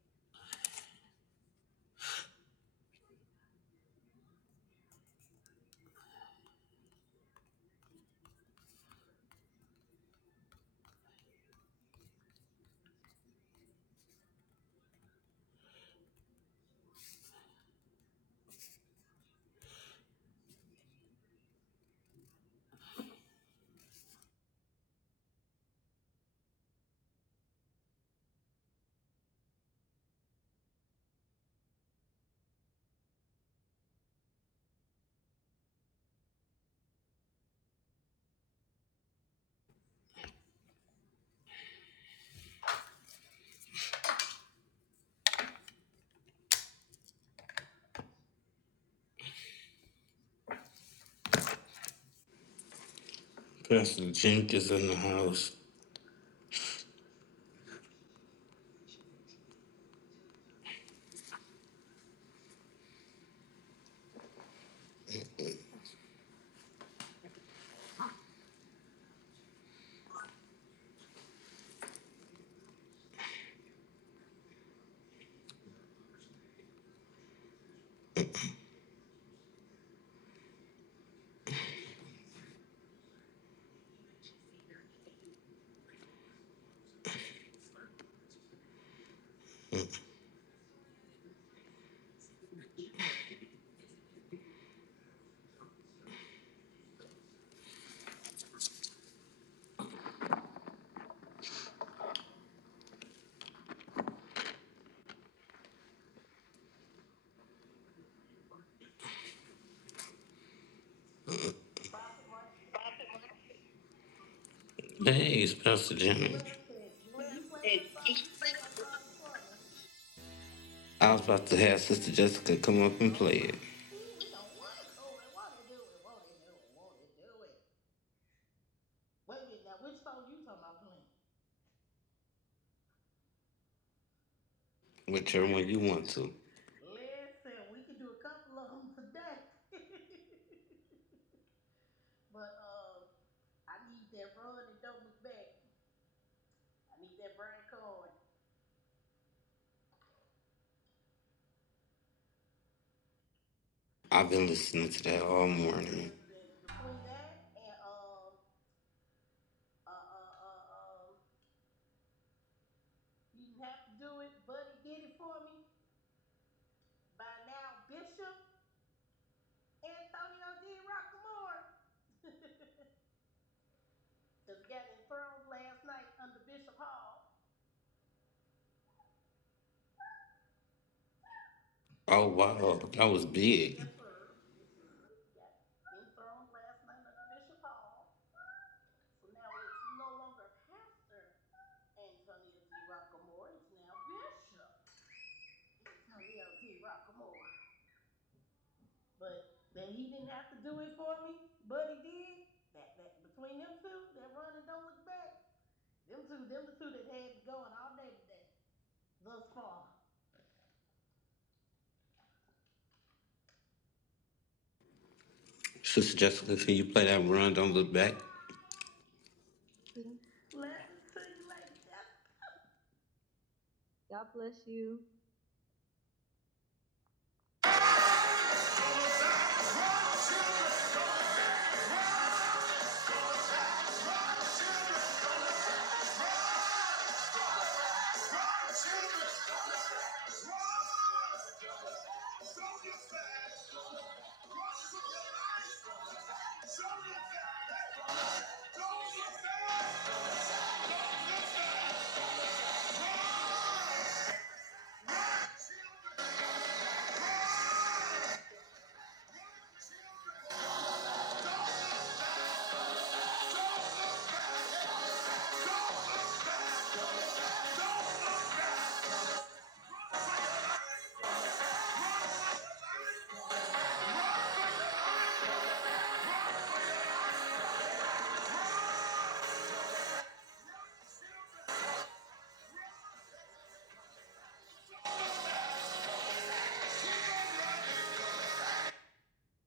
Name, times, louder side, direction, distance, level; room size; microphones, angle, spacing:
voice 1, 0.4-0.9 2.0-2.3 6.2-6.3 19.7-19.9 22.8-23.1 40.2-40.3 41.5-41.8 42.6-42.8 43.7-44.4 45.3-45.5 46.5-46.7 47.5-47.6 47.9-48.0 49.2-49.7 50.5-50.6 51.2-51.9 52.7-55.5 56.5-56.8 57.7-57.8 58.9-59.4 60.6-60.8 61.1-61.4 64.1-64.7 65.1-66.0 67.0-67.1 67.5-68.2 70.1-70.3 71.2-71.3 71.8-72.0 73.2-73.5 78.2-78.6 81.5-82.5 84.7-84.8 85.2-85.3 87.0-87.5 87.7-87.9 89.7-90.0 92.5-93.4 94.3-94.5 96.0-96.4 97.0-97.1 97.7-98.9 99.8-102.4 103.0-103.1 103.4-104.6 108.5-108.6 109.0-109.4 109.9-110.1 111.3-111.9 112.7-113.4 114.2-114.3 114.8-116.4 117.1-117.3 117.6-118.9 121.0-123.6 135.1-136.3 154.1-156.1 182.1-183.9 215.8-218.1, left 7 dB, 55° left, 0.3 m, -33 dB
voice 2, 111.9-112.5 116.2-119.6 123.0-123.6 123.9-127.5 129.3-131.0 135.1-135.4 136.4-139.4 139.7-140.6 142.3-143.1 143.7-145.5 146.9-148.1 150.0-150.2 155.7-158.4 159.9-161.1 163.3-165.6 167.2-168.4 169.8-171.6 172.2-172.9 174.5-177.2 179.0-179.1 180.0-180.3 181.2-181.5 181.9-182.0 183.7-185.5 185.8-188.1 188.3-188.8 189.2-198.0 199.2-199.4 199.7-202.4 202.7-205.4 206.1-208.4 209.2-209.9 210.3-210.7 212.2-212.3 217.3-218.9 220.2-222.5, left 2 dB, 15° left, 0.8 m, -53 dB
sound 1, 116.8-126.7, right 1 dB, 40° right, 1.3 m, -54 dB
Drum, 156.7-157.9, right 2 dB, 80° right, 1.1 m, -52 dB
voice 3, 224.1-225.0 227.6-288.9, right 4 dB, 20° right, 0.3 m, -36 dB
7.8 x 4.7 x 5.0 m
head